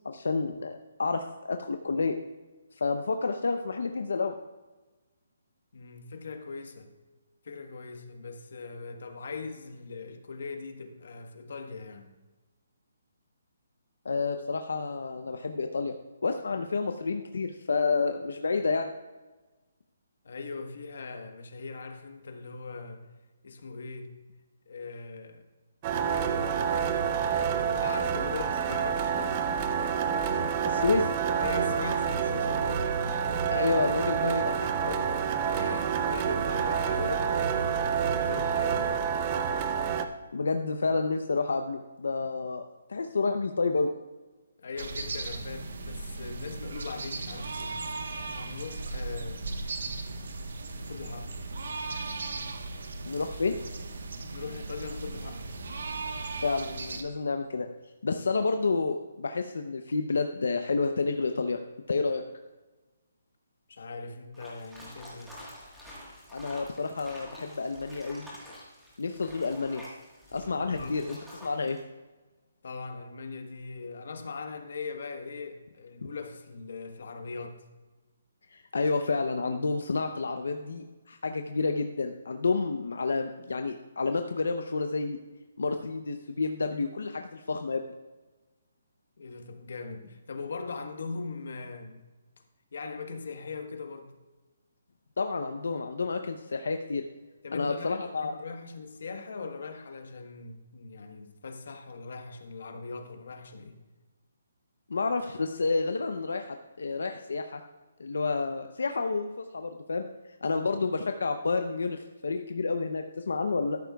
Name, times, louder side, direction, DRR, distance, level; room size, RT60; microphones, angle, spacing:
voice 1, 0.0-2.2 2.8-4.3 14.0-15.9 16.2-18.9 28.3-28.4 30.6-31.1 33.5-34.4 34.9-35.1 37.0-37.2 40.3-43.9 53.1-53.6 56.4-57.7 58.0-61.6 61.9-62.2 66.3-68.3 69.0-69.8 70.3-71.8 78.5-85.2 85.6-87.9 95.2-97.0 97.5-98.4 104.9-107.6 108.0-110.0 110.4-113.8, left 4 dB, 75° left, 6 dB, 0.7 m, -30 dB
voice 2, 5.7-6.9 7.4-12.1 20.2-23.0 23.4-24.1 24.7-25.4 26.1-26.9 27.7-29.5 31.4-33.2 34.2-34.5 34.8-35.2 35.5-37.4 38.2-39.0 44.6-47.7 48.2-49.5 49.8-50.0 50.7-51.3 54.3-55.6 63.7-65.3 70.6-71.0 72.6-77.6 89.2-92.0 92.7-94.1 97.4-103.8, left 4 dB, 55° left, 6 dB, 1.3 m, -40 dB
sound 1, 25.8-40.1, right 7 dB, 20° right, 0.5 m, -28 dB
sound 2, 44.8-57.0, right 3 dB, 65° right, 1.2 m, -37 dB
sound 3, 64.3-71.8, equal, ahead, 1.5 m, -47 dB
13.0 x 11.5 x 2.3 m, 1.2 s
hypercardioid pair, 175°, 0 cm